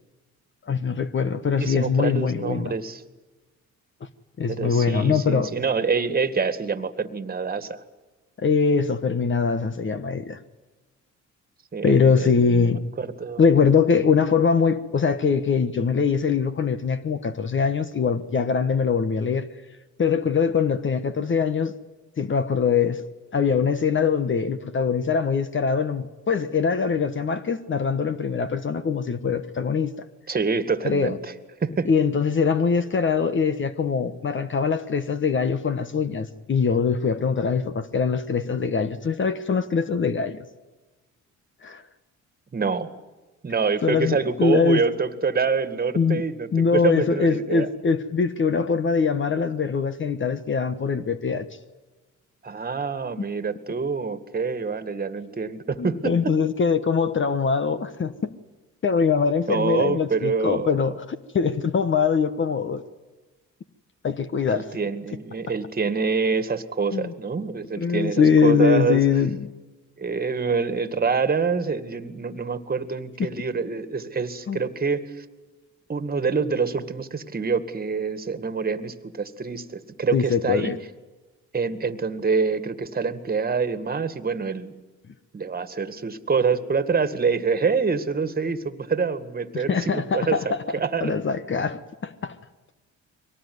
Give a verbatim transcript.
Ay, no recuerdo, pero sí es Buenísimo muy, para muy los bueno. nombres, Es muy pero bueno. sí, No, sí, sí, pero no, e- ella se llama Fermina Daza. eso, Fermina Daza se llama ella. Sí, Pero pero no me sí, acuerdo. recuerdo que una forma muy, o sea, que, que yo me leí ese libro cuando yo tenía como catorce años, igual ya grande me lo volví a leer, pero recuerdo que cuando tenía catorce años, siempre me acuerdo de eso. Había una escena donde el protagonista era muy descarado, en un- pues era Gabriel García Márquez narrándolo en primera persona como si él fuera el protagonista, Sí, creo. totalmente. Y entonces era muy descarado y decía como, me arrancaba las crestas de gallo con las uñas. Y yo le fui a preguntar a mis papás qué eran las crestas de gallos. ¿Tú sabes qué son las crestas de gallos? No, no, yo Son creo que las, es algo como muy las autóctono del norte y Mm, no tengo No, la eso menor es, idea. es, es dizque una forma de llamar a las verrugas genitales que dan por el B P H. Ah, mira tú, ok, vale, ya lo entiendo. Entonces quedé como traumado. Pero mi mamá era enfermera y me lo No, explicó, pero pero quedé traumado yo como, hay que él cuidarse. tiene, él tiene esas cosas, ¿no? Pues él tiene esas Sí, sí, cosas sí. eh, raras. eh, Yo no, no me acuerdo en qué libro. eh, Es, es creo que uno de los de los últimos que escribió, que es Memoria de mis putas tristes. Creo Sí que sé está cuál ahí. es. en, en donde creo que está la empleada y demás, y bueno, él le va a hacer sus cosas por atrás y le dice, hey, eso no se hizo para meter, sino para Para sacar. sacar.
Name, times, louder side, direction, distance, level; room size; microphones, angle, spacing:
voice 1, 0.7-2.7 4.4-5.5 8.4-10.4 11.8-12.8 13.4-19.5 20.0-21.7 22.2-23.0 23.3-29.9 30.8-31.2 31.8-40.4 41.6-41.8 43.8-44.8 45.9-46.2 46.5-51.5 55.8-58.3 58.8-62.8 64.0-64.7 66.9-67.1 67.8-69.5 73.2-73.3 74.5-74.6 80.1-80.8 89.5-90.6 91.0-92.3, left 5 dB, 40° left, 1.3 m, -22 dB
voice 2, 1.6-3.0 4.5-7.8 11.7-13.4 30.3-31.3 31.6-31.9 42.5-42.9 43.4-47.7 52.4-56.3 59.5-60.8 64.5-69.0 70.0-75.3 75.9-80.7 81.5-84.7 85.3-91.1, right 5 dB, 30° right, 2.0 m, -26 dB
23.5 x 18.5 x 9.6 m
cardioid pair, 90°, 30 cm